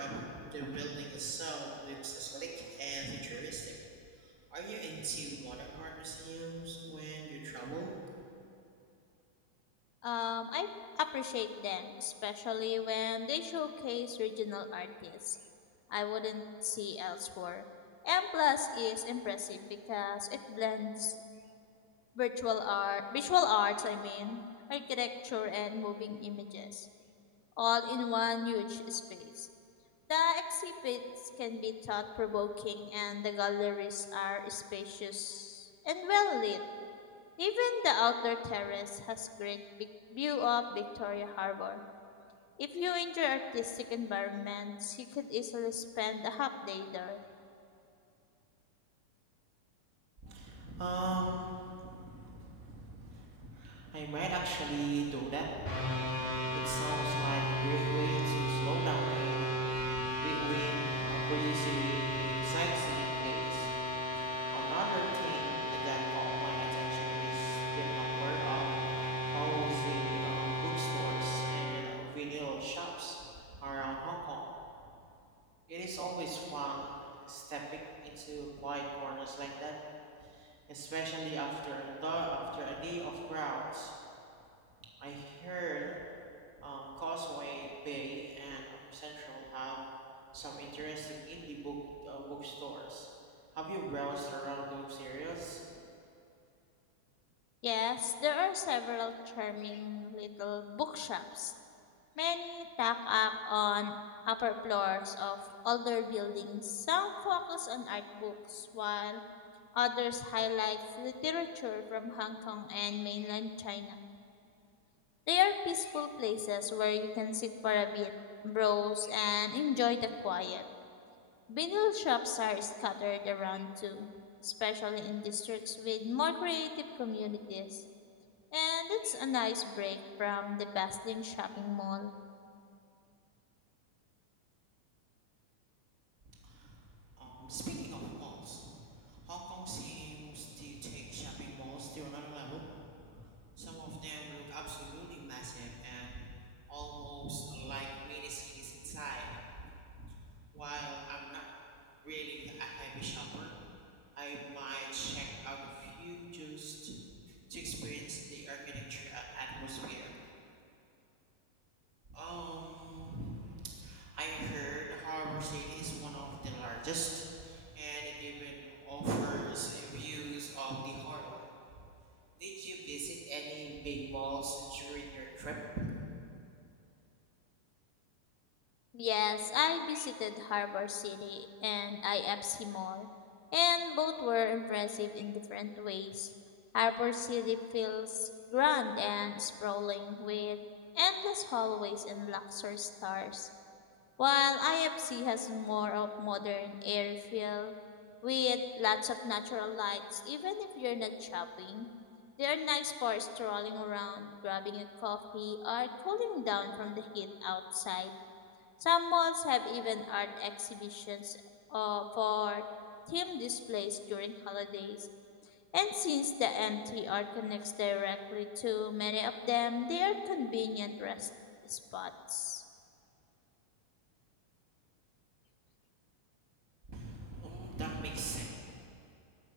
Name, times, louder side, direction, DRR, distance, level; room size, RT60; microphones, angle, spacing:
voice 1, 0.0-3.7 4.2-7.9 50.2-63.7 64.2-68.7 69.0-74.5 75.7-79.7 80.2-83.9 85.0-86.0 86.6-89.8 90.3-91.8 92.0-93.1 93.5-95.6 136.4-136.8 137.2-142.8 143.1-143.2 143.6-146.4 146.7-150.2 150.5-151.5 152.0-153.6 154.2-157.0 157.3-160.2 162.1-171.4 172.4-175.9 226.9-228.4, right 3 dB, 25° right, -1 dB, 2.8 m, -40 dB
voice 2, 10.0-10.7 11.0-15.4 15.9-17.7 18.0-21.1 22.2-24.4 24.7-26.9 27.6-29.5 30.1-31.0 31.4-36.6 37.4-41.8 42.6-47.2 97.6-101.5 102.2-103.9 104.3-105.4 105.6-109.2 109.7-114.0 115.3-118.1 118.4-120.6 121.5-124.1 124.4-127.8 128.5-132.1 178.9-183.1 183.5-186.3 186.7-190.6 191.0-193.5 194.2-197.7 198.2-201.9 202.4-208.2 208.8-211.4 211.7-212.6 213.1-215.0 215.7-221.3 221.7-222.6, left 9 dB, 70° left, 10 dB, 2.1 m, -34 dB
sound 1, 55.6-71.7, equal, 10° left, 5.6 m, -35 dB
24.0 x 20.5 x 6.1 m, 2.6 s
omnidirectional pair, 3.5 m